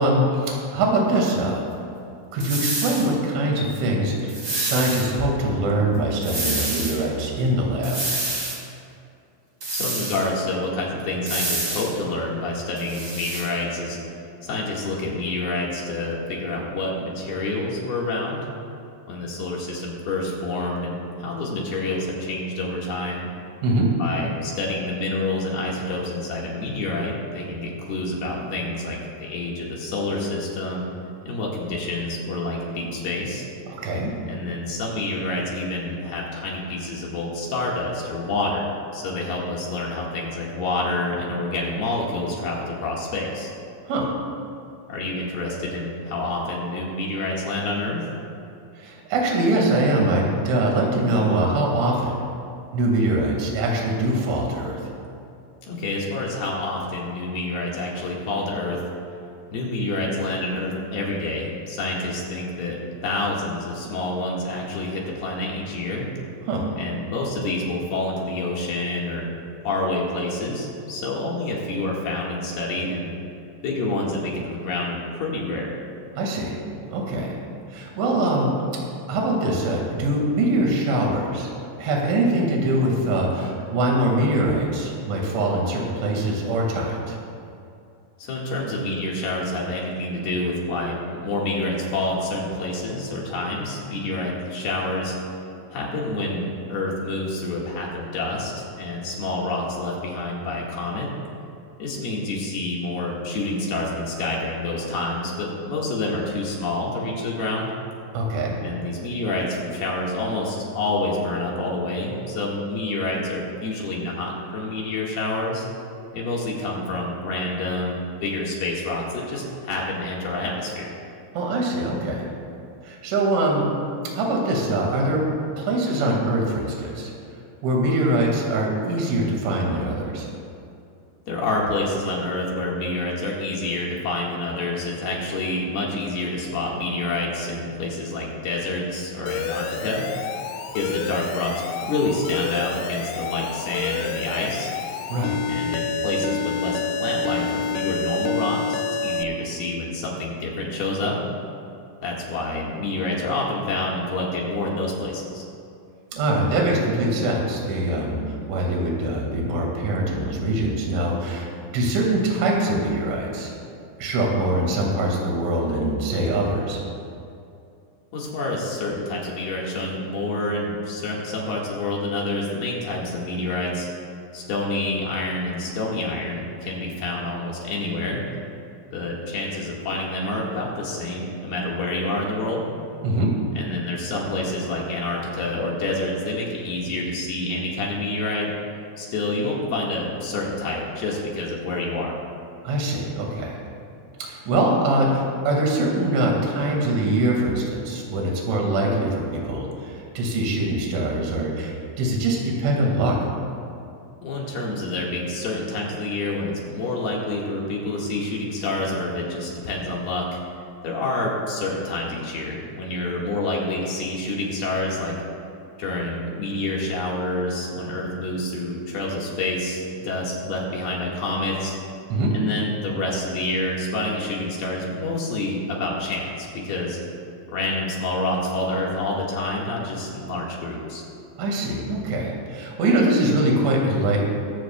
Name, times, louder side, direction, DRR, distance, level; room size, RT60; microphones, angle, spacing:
voice 1, 0.0-1.7 2.3-8.0 23.6-23.9 33.7-34.1 43.9-44.1 48.8-52.1 52.7-54.8 66.5-66.7 76.2-76.6 76.9-77.4 77.7-78.5 79.1-81.5 81.8-87.2 108.1-108.6 121.3-122.3 122.8-123.7 124.1-125.3 125.6-127.1 127.6-130.3 145.1-145.4 156.1-163.5 164.0-166.8 183.0-183.3 192.6-193.6 194.2-203.2 222.1-222.4 231.4-234.3, right 1 dB, 70° right, -1 dB, 4.2 m, -23 dB
Broom sweep, 2.4-3.1 4.3-5.1 6.2-7.0 7.8-8.6 9.6-10.3 11.3-11.9 12.8-13.5, right 2 dB, 50° right, 1.1 m, -27 dB
voice 2, 9.7-14.0 14.4-18.5 19.1-23.3 24.0-30.9 31.2-33.4 34.3-43.5 44.9-48.1 55.7-58.8 59.5-66.1 66.8-69.3 69.6-73.1 73.6-75.7 88.2-95.1 95.7-101.2 101.8-107.7 108.6-115.7 116.1-120.9 131.3-140.1 140.7-144.7 145.5-151.3 152.0-155.5 168.1-173.9 174.3-178.2 178.9-182.7 183.5-188.5 189.0-192.2 204.2-210.4 210.8-215.2 215.8-221.8 222.3-227.0 227.5-231.0, left 2 dB, 60° left, -3 dB, 3.2 m, -28 dB
Alarm, 139.3-149.2, left 5 dB, 90° left, 2.6 m, -28 dB
21.5 x 14.0 x 2.3 m, 2.6 s
omnidirectional pair, 5.9 m